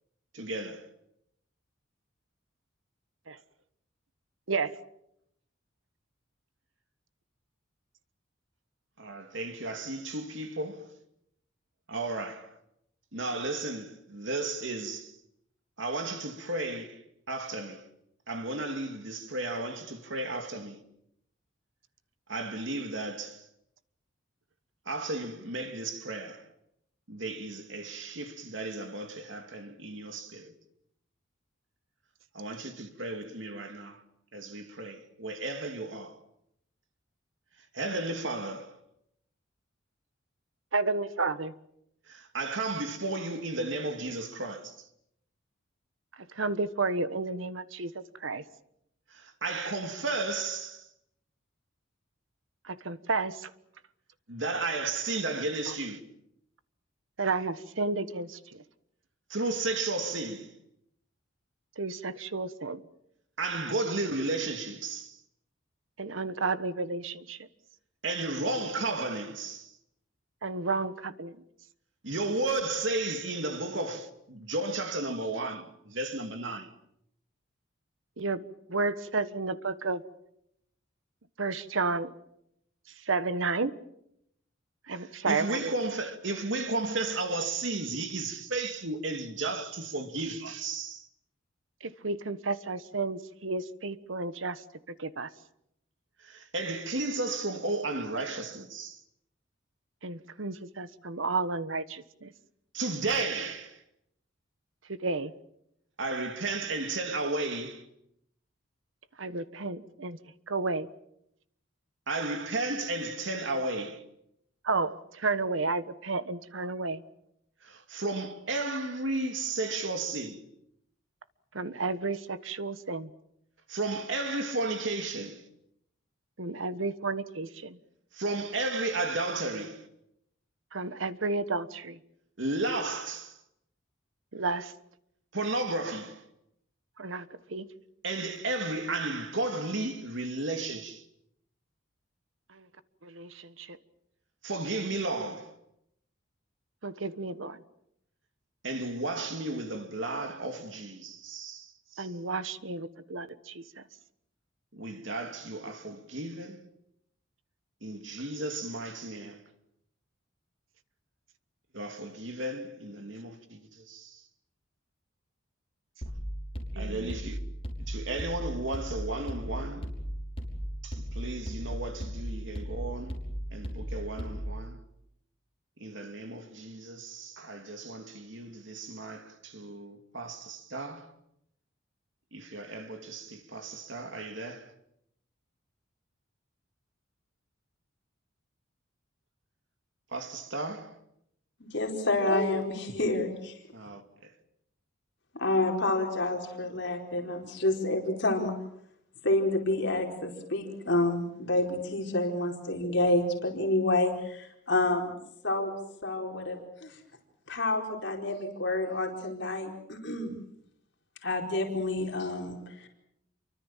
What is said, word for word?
together. Yes. Yes. All right, thank you. I see two people. All right. Now listen, this is, I want you to pray after me. I'm going to lead this prayer. I want you to pray after me. I believe that after you make this prayer, there is a shift that is about to happen in your spirit. I want you to pray with me right now as we pray, wherever you are. Heavenly Father, Heavenly Father, I come before you in the name of Jesus Christ. I come before you in the name of Jesus Christ. I confess, I confess that I have sinned against you. That I have sinned against you. Through sexual sin. Through sexual sin. Ungodly relationships. And ungodly relationships. And wrong covenants. And wrong covenants. Your word says in the book of John chapter number one, verse number nine. Your word says in the book of First John seven nine. I'm sorry. If we, conf- if we confess our sins, he is faithful and just to forgive us. If we confess our sins, he is faithful and just to forgive us. And cleanse us from all unrighteousness. And cleanses us from all unrighteousness. Today. Today. I repent and turn away. I repent and take away. I repent and turn away. Oh, turn away. I repent and turn away. From every sexual sin. From every sexual sin. From every fornication. From every fornication. From every adultery. From every adultery. Lust. Lust. Pornography. Pornography. And every ungodly relationship. Ungodly relationship. Forgive me, Lord. Forgive me, Lord. And wash me with the blood of Jesus. And wash me with the blood of Jesus. With that you are forgiven. In Jesus' mighty name. You are forgiven in the name of Jesus. And then if you, to anyone who wants a one-on-one, please, you know what to do. You can go on and book a one-on-one. In the name of Jesus, I just want to yield this mic to Pastor Star. If you are able to speak, Pastor Star, are you there? Pastor Star? Yes, sir, I am here. Okay. I apologize for laughing. It's just every time I seem to be asked to speak, um, baby T J wants to engage. But anyway, um, so, so what a powerful, dynamic word on tonight. I definitely um,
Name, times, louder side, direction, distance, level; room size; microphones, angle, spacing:
voice 1, 0.3-0.9 9.0-10.8 11.9-12.5 13.1-15.1 15.8-17.0 17.3-17.9 18.3-20.8 22.3-23.4 24.9-26.5 27.1-30.5 32.3-34.0 34.3-36.2 37.7-38.7 42.1-44.7 49.1-50.8 54.3-56.0 59.3-60.5 63.4-65.2 68.0-69.7 72.0-76.7 84.9-91.1 96.2-99.0 102.7-103.8 106.0-107.9 112.1-114.0 117.6-120.4 123.7-125.4 128.1-129.9 132.4-133.4 135.3-136.2 138.0-141.0 144.4-145.5 148.6-151.7 154.7-156.7 157.8-159.4 161.7-164.2 166.8-167.4 167.9-169.9 170.8-173.2 173.5-174.8 175.8-181.1 182.3-184.7 190.1-191.0 193.7-194.3, right 2 dB, 70° right, 2.7 m, -34 dB
voice 2, 40.7-41.5 46.4-47.9 48.2-48.4 52.7-53.5 57.2-58.4 61.8-62.8 66.0-67.4 70.4-71.3 78.2-78.4 78.7-80.0 81.4-82.1 83.1-83.8 84.9-85.7 92.0-94.6 95.0-95.3 100.0-102.3 104.9-105.3 109.2-110.2 110.5-110.9 114.6-117.0 121.5-123.1 126.4-127.8 130.7-132.0 134.3-134.7 137.0-137.6 143.0-143.8 146.8-147.6 152.0-153.6 166.8-167.2, right 3 dB, 85° right, 1.3 m, -31 dB
sound 1, 166.0-174.7, equal, 30° left, 5.8 m, -36 dB
voice 3, 191.6-193.6 195.3-198.5 199.2-205.1 205.4-207.0 207.5-210.3 211.2-212.9, left 2 dB, 60° left, 4.7 m, -29 dB
28.5 x 24.0 x 7.4 m
head